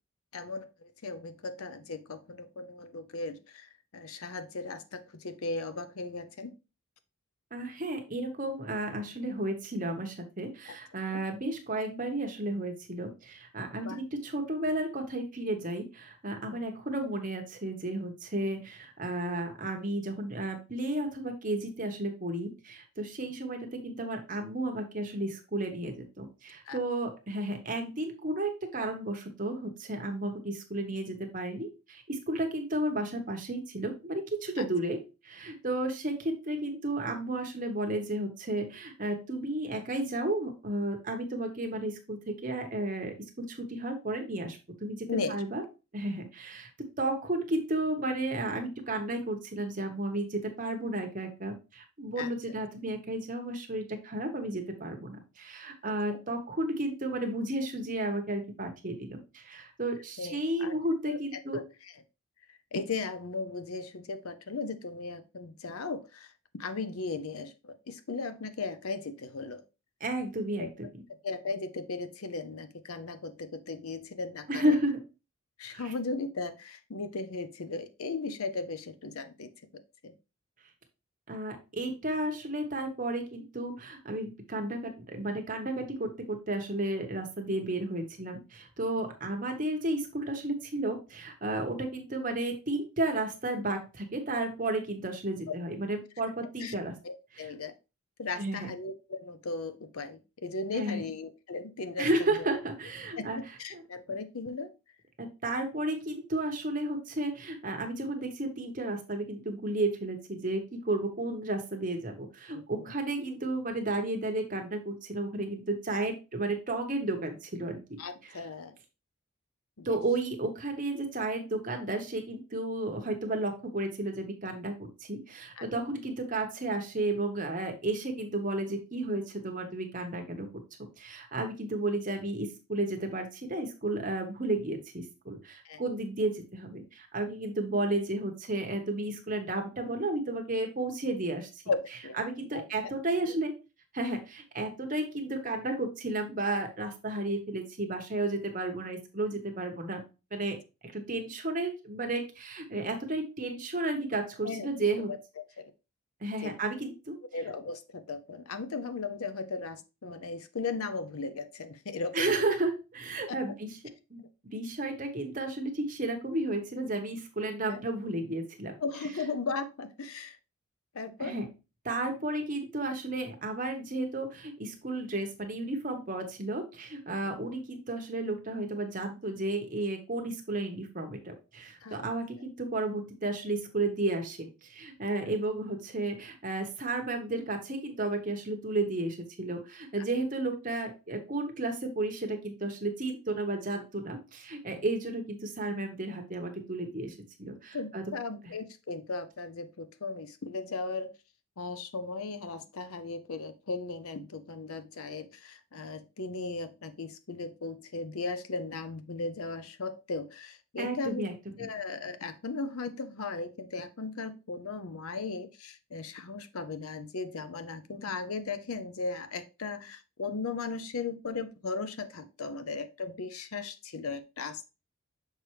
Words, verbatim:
এমন হয়েছে অভিজ্ঞতা যে কখনো কোনো লোকের আ সাহায্যের রাস্তা খুঁজে পেয়ে অবাক হয়ে গেছেন? আ হ্যাঁ, এরকম আ আসলে হয়েছিল আমার সাথে। আচ্ছা, আ আচ্ছা। বেশ কয়েকবারই আসলে হয়েছিল। আ আমি বাহ! যদি একটু ছোটবেলার কথায় ফিরে যাই, আ আমার এখনো মনে আছে যে হচ্ছে আ আমি যখন আ প্লে অথবা কেজি তে আসলে পড়ি, তো সেই সময়টাতে কিন্তু আমার আম্মু আমাকে আসলে স্কুলে নিয়ে যেত। তো আ হ্যাঁ, হ্যাঁ, একদিন কোনো একটা কারণবশত হচ্ছে আম্মু আমাকে স্কুলে নিয়ে যেতে পারেনি। স্কুলটা কিন্তু আমার বাসার পাশেই ছিল, মানে কিছুটা আচ্ছা, দূরে। তো সেক্ষেত্রে কিন্তু আম্মু আসলে বলে যে হচ্ছে, "আ তুমি একাই যাও। আ আমি তোমাকে মানে স্কুল থেকে অ্যা স্কুল ছুটি হওয়ার পরে নিয়ে আসবো। তুমি যেতে নিয়ে পারবা?" আসবেন। হ্যাঁ, হ্যাঁ। তো তখন কিন্তু মানে আ আমি একটু কান্নাই করছিলাম যে, "আম্মু আমি যেতে পারব না একা, একা।" বলল যে, আচ্ছা, "না আচ্ছা, তুমি একাই যাও। আমার শরীরটা খারাপ। আমি যেতে পারব না।" আ আচ্ছা। তখন কিন্তু মানে বুঝিয়ে সুঝিয়ে আমাকে আরকি পাঠিয়ে দিল। তো ও সেই মুহূর্তে আচ্ছা কিন্তু এখন হ্যাঁ, এই যে আম্মু বুঝিয়ে সুঝিয়ে পাঠালো যে তুমি এখন যাও, আমি গিয়ে নিয়ে আসবো। স্কুলে আপনাকে একাই যেতে হলো। একদমই, একদমই। আপনি একাই যেতে পেরেছিলেন নাকি কান্না করতে, করতে গিয়েছিলেন না কারো সহযোগিতা নিতে হয়েছিল? এই বিষয়টা বেশ একটু জানতে ইচ্ছে করছে। আ এইটা আসলে তারপরে কিন্তু আমি কান্না কাট মানে কান্নাকাটি করতে, করতে আসলে রাস্তা দিয়ে বের হয়েছিলাম। তো আমাদের যে স্কুলটা আসলে ছিল, আ ওটা কিন্তু মানে তিন টা রাস্তার বাঁক থাকে। তারপরে কিন্তু আসলে যেতে হয়। মানে পরপর তিন টা রাস্তা। এক জায়গা। তো হ্যাঁ, রাস্তা হ্যাঁ। হারিয়ে ফেলার মতো উপায়। এজন্যই হ্যাঁ, হারিয়ে গিয়েছিলেন তিন রাস্তার মোড়ে। হ্যাঁ। তারপরে কি হলো? আ তারপরে কিন্তু আসলে হচ্ছে আ আমি যখন দেখছি তিন টা রাস্তা আমি কিন্তু গুলিয়ে ফেলেছি যে কি করব? কোন রাস্তা দিয়ে যাব? হুম, হুম। ওখানে কিন্তু মানে দাঁড়িয়ে, দাঁড়িয়ে কান্না করছিলাম। ওখানে কিন্তু চায়ের মানে টঙের দোকান ছিল আরকি। আচ্ছা, তো বেশ। ওই ওখানে যে চায়ের দোকানদার সে কিন্তু হয়তোবা লক্ষ্য করেছিল যে আমি কান্না করছি। তো তখন আচ্ছা, কিন্তু কাছে আসে এবং আ এসে কিন্তু বলে যে, "কি হয়েছে তোমার? তুমি কান্না কেন করছো?" আমি কিন্তু বলি যে, "আমি স্কুলে যেতে পারছি না। স্কুল আ ভুলে গিয়েছি স্কুল। হ্যাঁ, কোন দিক দিয়ে যেতে হবে?" আমাকে কিন্তু বলে যে হচ্ছে, "অ্যা তুমি স্কুলের নামটা বলো, আমি তোমাকে পৌঁছিয়ে দিয়ে আসছি।" অবশ্যই। আমি কিন্তু আচ্ছা, এতটাই আসলে হ্যাঁ, হ্যাঁ। এতটাই কিন্তু কান্না করছিলাম বা রাস্তা হারিয়ে ফেলেছি, বাসায়ও যেতে পারব না, স্কুলেও যেতে পারব না। মানে একটা টেনশনের মানে এ এতটাই টেনশন আরকি কাজ হ্যাঁ, করছিল যে বুঝতে হচ্ছে পারছি আসলে হ্যাঁ, যে হ্যাঁ, আমি কিন্তু স্কুলের অবস্থা তখন। আমি তো ভাবলাম যে হয়তো রাস মানে স্কুলের নামও ভুলে গেছেন এরকম। আ বিষ বিষয়টা কিন্তু আসলে ঠিক সেরকমই হয়েছিল যে আমি স্কুলের হ্যাঁ। নামটাও ভুলে গিয়েছিলাম। ওহ বাহ! তারপর? হ্যাঁ, তারপরে কিন্তু আসলে আমার যেহেতু স্কুল ড্রেস মানে ইউনিফর্ম পরা ছিল, আ উনি কিন্তু আসলে লোকটা হয়তোবা জানতো যে এ কোন স্কুলের ইউনিফর্ম এটা। তো আমাকে আচ্ছা, কিন্তু পরবর্তীতে আসলে স্কুলে দিয়ে আসে। অ্যা এবং হচ্ছে অ্যা স্যার ম্যামদের কাছেই কিন্তু আমাকে আসলে তুলে দিয়ে এসেছিল। যেহেতু লোকটা অ্যা কোন ক্লাসে পড়ি সেটা কিন্তু আসলে চিনতো না বা জানতো না। অ্যা এইজন্য কিন্তু স্যার ম্যামদের হাতে আমাকে তুলে দিয়ে এসেছিল। তো আ তো তা বেশ কিন্তু আপনার যে প্রথম স্কুলে যাওয়ার আ সময়ে রাস্তা হারিয়ে ফেলে ফেললেন এক দোকানদার চায়ের। আ তিনি আপনাকে স্কুলে পৌঁছে দিয়ে আসলেন নাম ভুলে যাওয়া সত্ত্বেও। এটা একদমই, একদমই। আ এখনো হয়তো হয় কিন্তু এখনকার কোনো মাই এ সাহস পাবে না যে জামানা। কিন্তু আগে দেখেন যে একটা অন্য মানুষের উপরে ভরসা থাকতো আমাদের। একটা বিশ্বাস ছিল, একটা আস্থা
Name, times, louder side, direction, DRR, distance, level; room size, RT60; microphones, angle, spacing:
voice 1, 0.3-6.5 10.7-10.8 11.1-11.2 13.8-14.0 16.5-16.6 26.7-26.8 34.6-34.7 45.1-45.4 52.2-52.3 55.8-56.2 60.2-60.8 61.1-61.2 61.5-61.6 62.5-69.6 70.6-70.7 71.2-74.8 75.6-80.1 95.5-95.6 96.6-96.8 97.0-97.7 98.2-102.5 103.2-104.7 112.5-112.6 118.0-118.8 119.8-120.0 125.6-125.7 135.6-135.8 141.7-142.2 142.5-142.9 143.3-143.4 154.4-154.7 155.1-155.2 155.6-155.7 156.4-156.5 157.3-162.4 163.3-163.4 167.7-167.8 168.8-170.4 170.9-171.3 177.2-177.3 181.8-182.1 185.2-185.3 197.7-201.1 201.6-211.2 211.6-224.6, left 4 dB, 75° left, 12 dB, 0.7 m, -37 dB
voice 2, 7.5-35.0 35.2-45.6 45.9-61.6 70.0-70.9 74.5-75.0 75.6-75.9 81.3-96.9 97.4-97.5 98.4-98.7 100.7-101.0 102.0-103.4 103.7-103.8 105.2-118.0 118.2-118.4 119.8-130.5 130.8-141.5 142.2-143.5 143.9-150.0 150.3-150.6 150.9-155.1 156.2-157.2 162.1-163.7 164.1-164.2 164.5-168.8 171.2-171.4 171.8-197.1 197.4-198.1 210.8-211.3 211.6-211.7, right 2 dB, 35° right, 4 dB, 1.1 m, -33 dB
6.6 x 4.6 x 3.1 m, 0.29 s
head